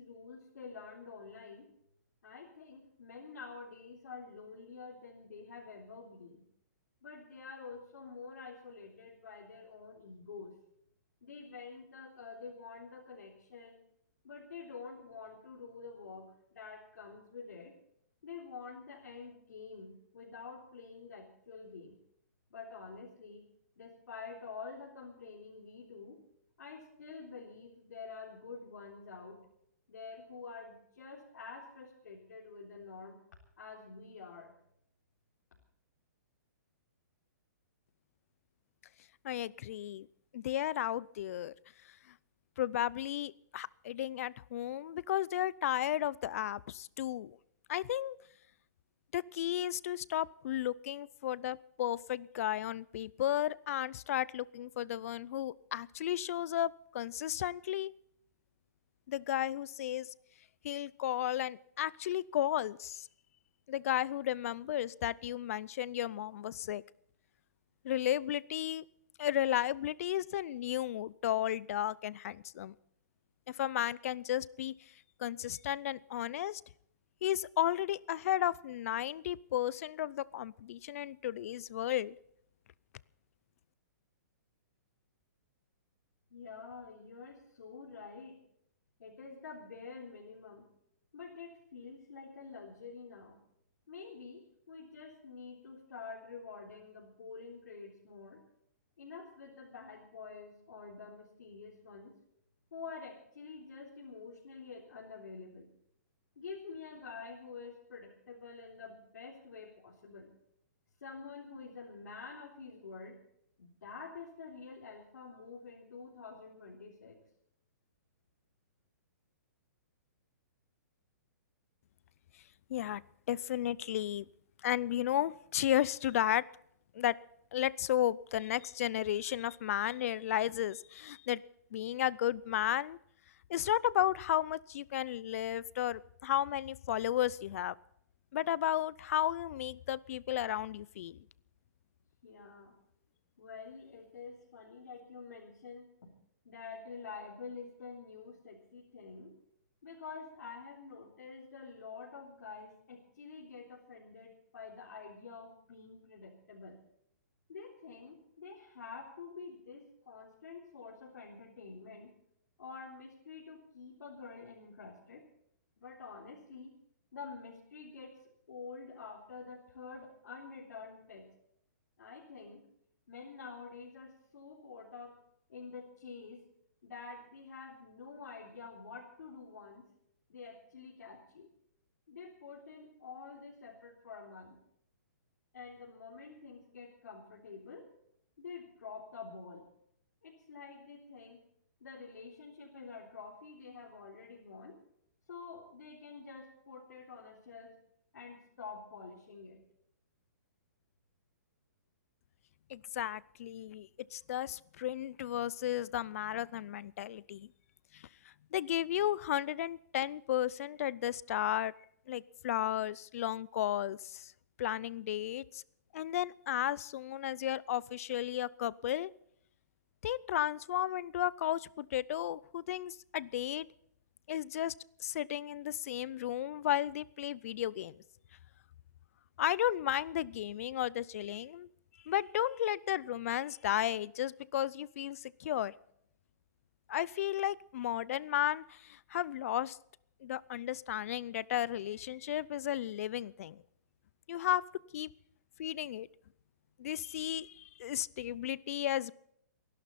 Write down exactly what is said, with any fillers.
rules they learned online, I think men nowadays are lonelier than they have ever been. But they are also more isolated by their own egos. They want the, uh, they want the connection, but they don't want to do the work that comes with it. They want the end game without playing the actual game. But honestly, despite all the complaining we do, I still believe there are good ones out there who are just as frustrated with the norm as we are. I agree. They are out there, probably hiding at home because they are tired of the apps too. I think the key is to stop looking for the perfect guy on paper and start looking for the one who actually shows up consistently. The guy who says he'll call and actually calls. The guy who remembers that you mentioned your mom was sick. Reliability reliability is the new tall, dark and handsome. If a man can just be consistent and honest, he's already ahead of ninety percent of the competition in today's world. Yeah, you're so right. It is the bare minimum, but it feels like a luxury now. Maybe we just need to start rewarding the boring traits more. Enough with the bad boys or the mysterious ones who are actually just emotionally unavailable. Give me a guy who is predictable in the best way possible. Someone who is a man of his word. That is the real alpha move in two thousand twenty-six. Yeah, definitely. And you know, cheers to that. That let's hope the next generation of man realizes that being a good man is not about how much you can lift or how many followers you have, but about how you make the people around you feel. Yeah. Well, it is funny that you mentioned that reliable is the new sexy thing because I have noticed a lot of guys actually get offended by the idea of being predictable. They think they have to be this constant source of entertainment or mystery to keep a girl interested. But honestly, the mystery gets old after the third unreturned text. I think men nowadays are so caught up in the chase that they have no idea what to do once they actually catch you. They put in all this effort for a month, and the moment things get comfortable, they drop the ball. It's like they think the relationship is a trophy they have already won, so they can just put it on a shelf and stop polishing it. Exactly. It's the sprint versus the marathon mentality. They give you one hundred ten percent at the start, like flowers, long calls, planning dates, and then as soon as you're officially a couple, they transform into a couch potato who thinks a date is just sitting in the same room while they play video games. I don't mind the gaming or the chilling, but don't let the romance die just because you feel secure. I feel like modern man have lost the understanding that a relationship is a living thing. You have to keep feeding it. They see stability as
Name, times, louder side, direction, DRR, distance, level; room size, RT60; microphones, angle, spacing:
voice 1, 0.0-1.7 2.2-6.4 7.0-10.5 11.2-13.8 14.2-17.7 18.2-21.9 22.5-23.4 23.8-26.2 26.6-29.4 29.9-33.2 33.6-34.5 86.3-88.4 89.0-90.7 91.1-93.4 93.9-98.4 99.0-102.1 102.7-105.7 106.4-110.3 111.0-113.2 113.6-117.2 142.2-142.7 143.4-146.1 146.4-149.3 149.8-156.8 157.5-162.1 162.6-165.2 165.8-166.7 167.1-168.2 168.5-171.3 172.0-172.6 173.1-175.2 175.5-176.4 176.8-179.9 180.3-181.5 182.1-184.6 185.5-187.9 188.4-189.7 190.2-191.4 191.8-194.8 195.3-197.8 198.1-199.6, left 5 dB, 85° left, -4 dB, 3.9 m, -48 dB
voice 2, 39.2-40.1 40.3-41.5 42.6-47.4 47.7-48.2 49.1-57.9 59.1-60.1 60.6-63.1 63.7-66.8 67.8-68.8 69.2-72.7 73.5-74.7 75.2-76.6 77.2-82.2 122.7-123.0 123.3-124.3 124.6-126.4 126.9-127.2 127.5-131.4 131.7-133.0 133.5-137.7 138.3-141.2 202.7-207.5 207.9-208.1 208.5-211.7 212.1-214.3 214.6-215.6 215.9-219.1 220.0-223.7 224.3-224.7 225.0-228.0 229.4-231.7 232.0-235.7 236.9-239.8 240.2-243.6 244.3-244.6 244.9-245.1 245.6-246.1 246.8-249.1, left 12 dB, 55° left, 22 dB, 0.5 m, -33 dB
28.0 x 11.5 x 4.2 m, 0.71 s
hypercardioid pair, 150°, 9 cm